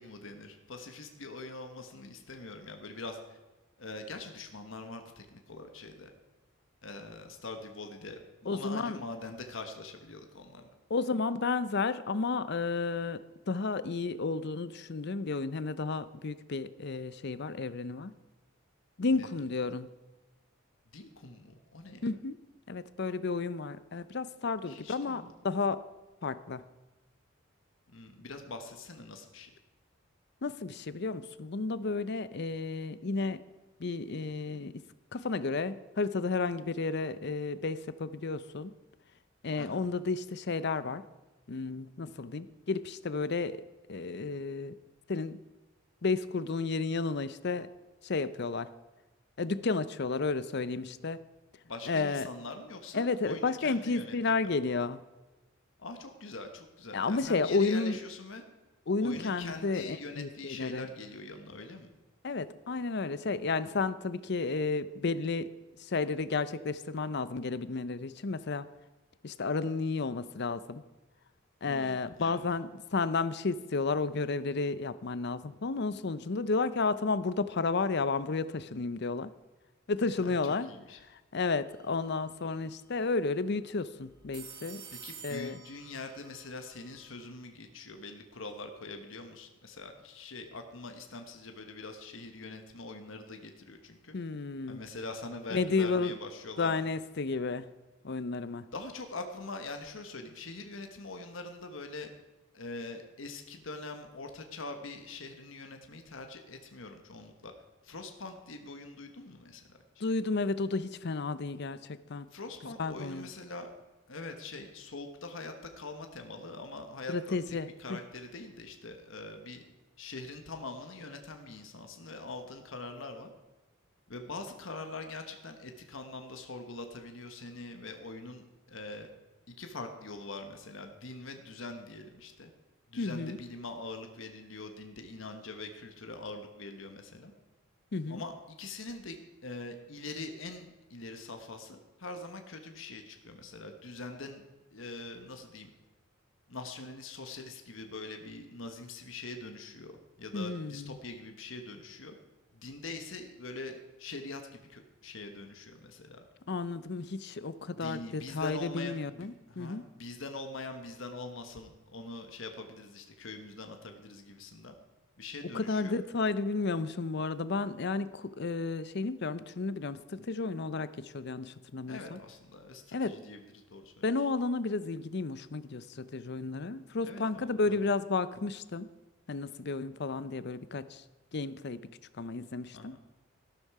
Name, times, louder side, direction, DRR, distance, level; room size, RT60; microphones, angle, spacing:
voice 1, 0.0-3.4 3.8-6.1 6.8-10.7 19.1-19.3 20.9-22.0 24.7-25.3 27.9-29.5 39.6-39.9 51.6-54.2 55.8-58.4 59.0-61.9 71.6-72.4 80.2-81.0 84.9-94.1 94.7-96.8 98.7-102.1 102.5-107.5 107.8-109.8 112.3-113.7 114.1-119.6 120.0-123.3 124.1-129.1 129.5-132.5 132.9-137.3 138.1-144.4 144.7-145.7 146.5-152.1 152.5-156.2 157.7-164.7 165.2-166.0 171.9-174.0 177.0-177.8 182.7-183.0, left 3 dB, 75° left, 5 dB, 1.3 m, -43 dB
voice 2, 8.5-9.0 10.9-13.2 13.5-18.1 19.0-19.9 22.0-22.4 22.7-25.8 26.2-26.6 30.4-33.4 33.8-34.7 35.1-38.7 39.4-41.0 41.5-43.6 43.9-44.7 45.1-45.4 46.0-47.7 48.0-48.7 49.4-51.2 51.9-52.3 52.9-55.0 56.9-58.0 58.9-60.9 62.2-65.5 65.8-68.6 69.2-70.8 71.6-79.3 79.9-80.7 81.1-84.8 85.2-85.6 94.1-94.8 95.5-96.1 96.6-97.7 98.0-98.6 110.0-112.3 112.8-113.3 117.1-118.0 133.0-133.4 137.9-138.2 150.3-151.0 156.5-159.8 165.5-172.2 172.9-173.2 174.0-178.9 179.3-181.0 181.3-181.8 182.2-183.0, left 4 dB, 55° left, 15 dB, 0.6 m, -32 dB
sound 1, 81.7-82.0 82.2-82.3 84.1-87.3, right 6 dB, 25° right, 1.6 m, -50 dB
13.5 x 12.0 x 4.8 m, 1.1 s
head